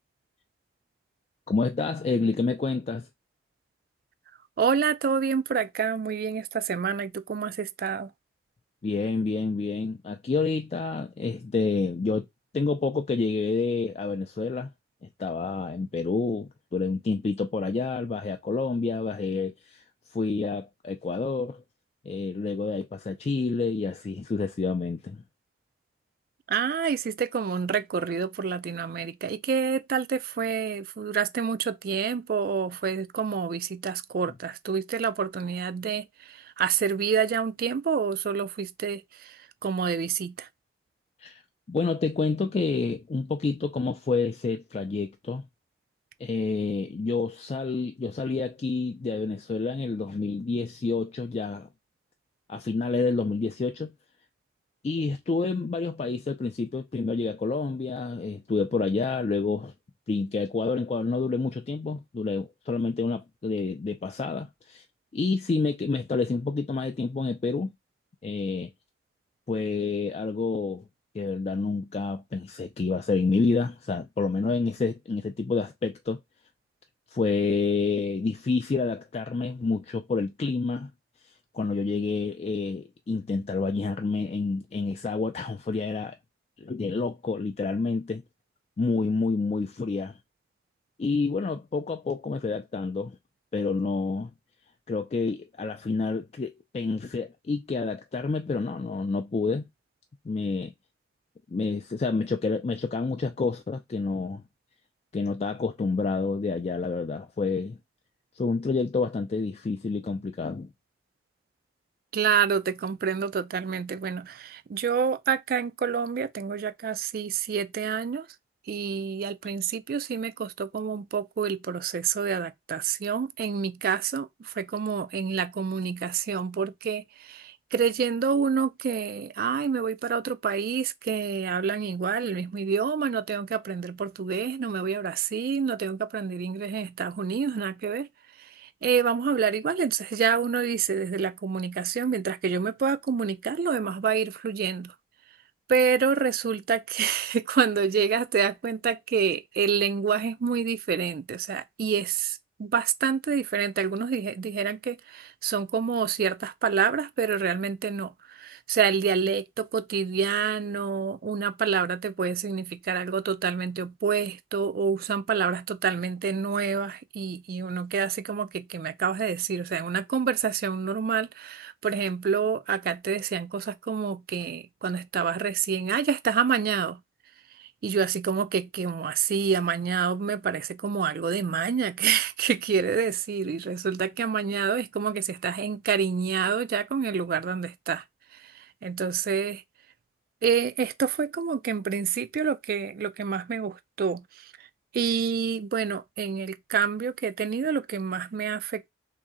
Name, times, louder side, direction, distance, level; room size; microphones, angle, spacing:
voice 1, 1.5-3.1 8.8-12.2 12.5-14.7 15.0-19.8 20.1-21.6 22.1-25.2 41.2-41.4 41.7-45.4 46.2-51.7 52.5-53.9 54.8-59.7 60.1-64.8 65.1-67.7 68.2-68.7 69.5-70.8 71.1-76.2 77.1-80.9 81.5-86.2 86.6-88.2 88.8-90.2 91.0-93.2 93.5-94.3 94.9-99.7 100.3-100.7 101.5-104.4 105.1-107.8 108.3-110.7, left 4 dB, 35° left, 0.3 m, -28 dB
voice 2, 4.6-8.1 26.5-40.5 112.1-118.3 118.7-138.1 138.4-144.9 145.7-177.0 177.6-188.0 188.3-189.6 190.4-194.7 194.9-198.9, right 6 dB, 55° right, 0.3 m, -27 dB
3.0 x 2.7 x 3.6 m
head